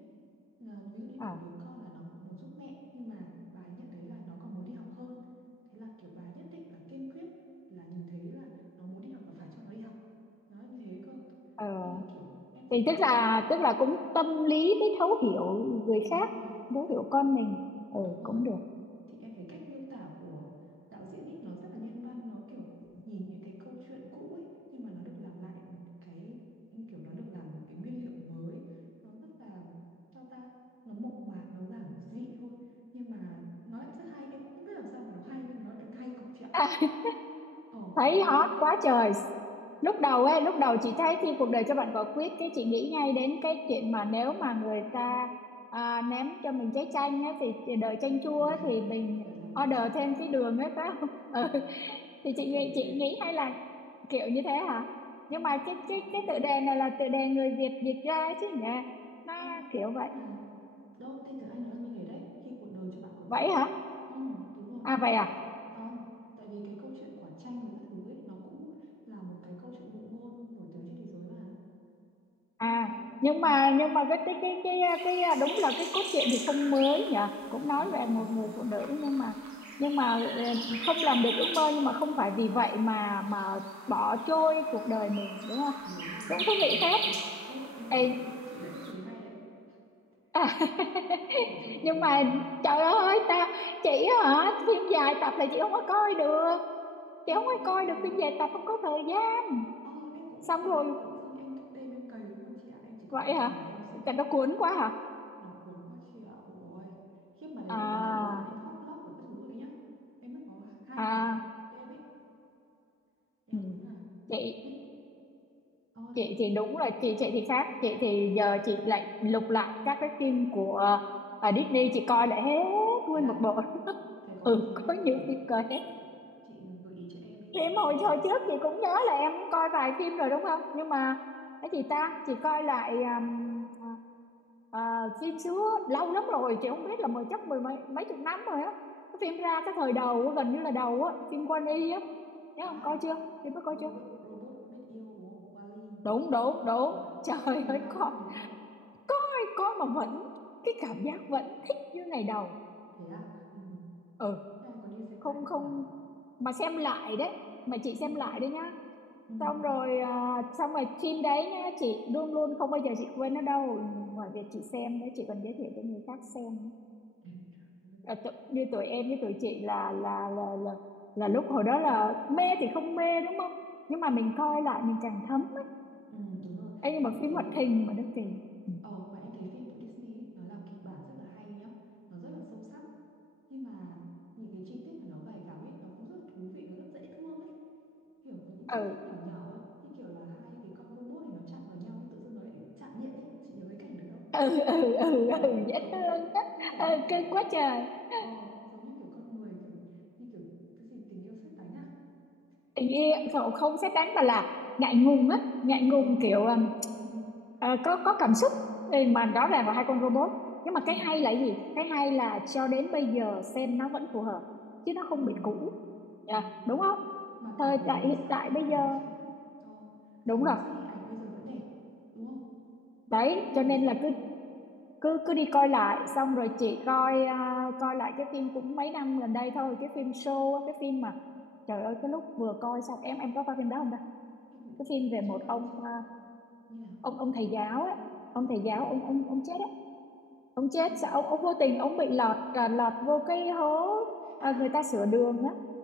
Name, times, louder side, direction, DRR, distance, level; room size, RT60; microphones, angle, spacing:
voice 1, 0.6-5.2 5.7-7.3 7.7-8.5 8.8-10.0 10.5-11.2 11.8-12.3 12.5-13.1 16.0-16.5 18.0-18.4 19.1-20.5 20.9-22.7 23.0-24.5 24.7-26.4 26.7-28.6 29.0-29.8 30.1-30.5 30.8-32.5 32.9-36.5 37.7-38.7 40.2-40.4 48.3-48.7 49.1-50.2 51.4-51.6 52.3-53.2 55.3-56.4 59.3-59.6 60.0-60.4 61.0-63.7 64.1-64.9 65.2-65.3 65.7-66.1 66.4-71.6 72.6-73.6 77.7-78.7 85.9-87.2 87.5-89.4 91.3-92.3 97.3-98.2 99.8-104.2 105.4-107.0 107.4-109.7 110.2-111.3 111.6-112.0 113.5-114.0 114.6-114.7 115.9-116.3 123.1-123.4 124.2-125.3 125.8-125.9 126.4-128.1 141.7-141.9 142.6-143.0 143.7-146.1 146.9-147.2 147.4-148.5 153.0-153.9 154.6-155.7 158.0-158.3 159.3-159.7 167.2-167.5 167.8-168.0 176.1-177.5 178.8-181.7 182.1-182.8 183.5-184.1 184.4-187.5 188.2-194.2 195.2-195.5 195.8-196.2 196.5-197.2 198.2-199.9 200.2-200.5 200.8-201.9 202.8-203.3 205.9-206.5 207.0-207.3 209.2-209.5 210.8-211.1 215.1-215.7 216.3-216.8 217.4-218.9 219.6-219.9 220.3-221.7 222.1-222.5 223.1-224.2 234.5-234.8 235.2-235.8 236.7-237.0 238.5-238.8 240.9-241.1 244.4-244.7, equal, 45° right, -1 dB, 1.2 m, -44 dB
voice 2, 11.6-12.0 12.7-16.3 16.7-17.6 17.9-18.6 36.5-37.1 38.0-39.2 39.8-45.3 45.7-49.3 49.6-53.6 54.1-54.8 55.3-58.8 59.3-60.1 63.3-63.7 64.8-65.3 72.6-72.9 73.2-79.4 79.8-85.7 86.3-87.0 87.9-88.1 90.3-96.6 97.3-99.7 100.5-100.9 103.1-103.5 103.9-104.9 107.7-108.4 111.0-111.4 113.5-113.8 114.3-114.5 116.2-121.0 121.4-123.5 124.5-124.6 124.9-125.8 127.5-131.2 131.7-134.0 134.7-138.7 139.2-142.0 142.6-143.2 143.4-143.9 146.0-147.0 147.2-148.5 149.1-150.3 150.6-152.5 154.2-154.4 155.2-155.8 156.4-157.3 157.7-158.7 159.4-166.7 168.1-168.2 168.5-170.8 171.2-173.5 173.9-175.6 176.8-178.4 178.7-178.8 188.7-189.0 194.3-198.3 202.8-204.4 204.8-206.7 207.6-208.5 208.9-210.3 210.6-214.4 214.9-215.7 216.3-217.0 217.6-219.0 220.3-220.6 223.1-224.1 225.0-231.1 231.7-234.0 234.9-236.0 237.0-238.0 238.3-239.7 240.6-244.1 244.4-245.5, left 3 dB, 10° left, 9 dB, 0.3 m, -29 dB
sound 1, 74.9-88.9, right 3 dB, 70° right, 0.9 m, -38 dB
7.8 x 7.8 x 3.2 m, 2.6 s
cardioid pair, 70°, 29 cm